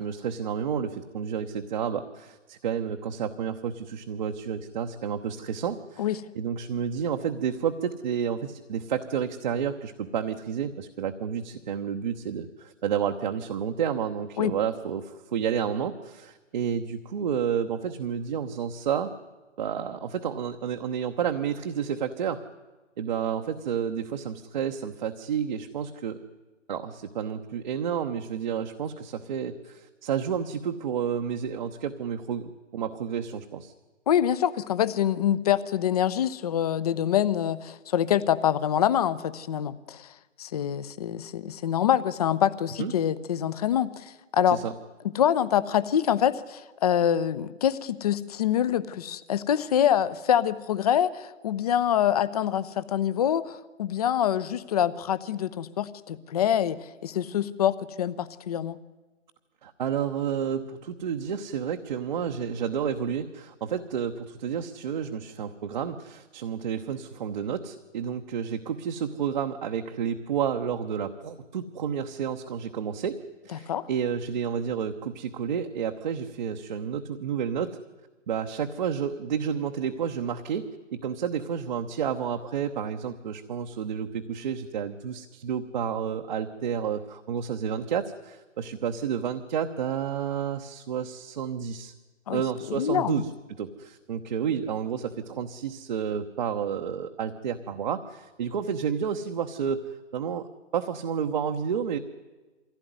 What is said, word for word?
Je me stresse énormément, le fait de conduire et cetera, bah, c'est quand même quand c'est la première fois que tu touches une voiture et cetera, c'est quand même un peu stressant Oui. et donc je me dis, en fait, des fois, peut-être les en fait, il y a des facteurs extérieurs que je peux pas maîtriser parce que la conduite, c'est quand même le but, c'est de, bah, d'avoir le permis sur le long terme, hein, donc heu, Oui. voilà, faut faut faut y aller à un moment et du coup, heu, bah, en fait, je me dis en faisant ça, bah, en fait, en en en en n'ayant pas la maîtrise de ces facteurs et bah, en fait, heu, des fois, ça me stresse, ça me fatigue et je pense que alors c'est pas non plus énorme, mais je veux dire, je pense que ça fait ça joue un petit peu pour, heu, mes é en tout cas pour mes prog pour ma progression, je pense. Oui, bien sûr, parce qu'en fait, c'est une une perte d'énergie sur, heu, des domaines, heu, sur lesquels tu as pas vraiment la main, en fait, finalement. C'est c'est c'est c'est normal que ça impacte aussi Mmh. tes tes entraînements. C'est Alors, ça. toi, dans ta pratique, en fait, heu, qu'est-ce qui te stimule le plus? Est-ce que c'est, heu, faire des progrès ou bien, heu, atteindre un certain niveau ou bien, heu, juste la pratique de ton sport qui te plaît et et c'est ce sport que tu aimes particulièrement? Alors, heu, pour tout te dire, c'est vrai que moi, j'ai j'adore évoluer. En fait, heu, pour tout te dire, si tu veux, je me suis fait un programme sur mon téléphone sous forme de notes et donc heu, j'ai copié ce programme avec les poids lors de la pro toute première séance quand j'ai commencé D'accord. et heu, je l'ai, on va dire, heu, copié-collé et après j'ai fait, heu, sur une autre nouvelle note, bah, à chaque fois, je dès que j'augmentais les poids, je marquais et comme ça, des fois, je vois un petit avant-après. Par exemple, je pense au développé couché, j'étais à douze kilos par, heu, haltère, heu, en gros, ça faisait vingt-quatre. Bah, je suis passé de vingt-quatre à soixante-dix. Ah oui, Heu, non, c'est énorme! soixante-douze plutôt. Donc heu, oui, en gros, ça fait trente-six, heu, par, heu, haltère par bras et du coup, en fait, j'aime bien aussi voir ce vraiment pas forcément le voir en vidéo, mais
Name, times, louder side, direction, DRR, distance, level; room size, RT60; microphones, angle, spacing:
voice 1, 0.0-6.1 6.4-19.1 19.6-22.4 23.0-26.2 26.7-33.7 42.8-42.9 44.5-44.7 59.6-73.2 73.4-77.8 78.3-91.9 92.3-93.3 93.6-102.0, right 8 dB, 40° right, 4 dB, 1.0 m, -30 dB
voice 2, 34.1-40.1 40.4-44.6 45.1-58.8 73.7-73.8 92.3-92.4 92.7-93.1, left 10 dB, 30° left, 16 dB, 0.8 m, -25 dB
23.5 x 16.0 x 9.4 m, 1.2 s
figure-of-eight pair, 130°, 37 cm